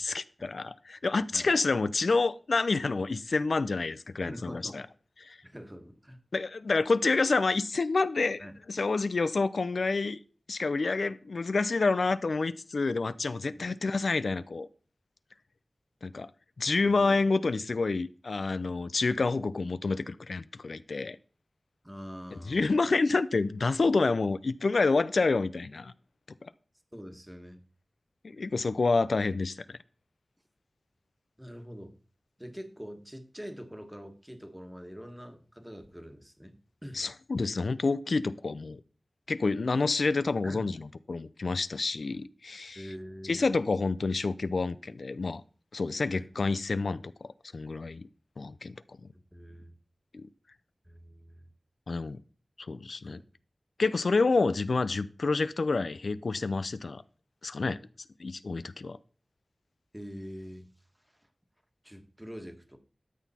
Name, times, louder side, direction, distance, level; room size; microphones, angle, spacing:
voice 1, 0.0-4.8 5.2-5.4 6.3-10.2 10.5-14.7 16.0-16.3 16.6-21.2 22.5-25.9 26.4-26.5 28.2-29.8 36.9-38.8 39.3-42.8 43.2-45.4 45.7-47.3 47.5-48.1 48.4-48.7 49.0-49.1 50.1-50.3 51.9-52.2 52.7-53.2 53.8-57.0 57.4-57.8 58.2-59.0, left 3 dB, 80° left, 0.5 m, -28 dB
voice 2, 4.2-4.8 5.4-6.2 8.4-8.5 13.6-13.7 16.8-17.2 18.7-18.9 21.8-22.6 26.9-27.6 31.4-32.0 32.4-37.1 40.4-40.7 42.7-43.5 46.1-46.3 49.1-49.8 50.9-51.5 53.0-53.2 59.9-60.7 61.8-62.8, equal, 5° right, 1.5 m, -44 dB
13.0 x 6.2 x 4.3 m
wide cardioid pair, 65°, 0 cm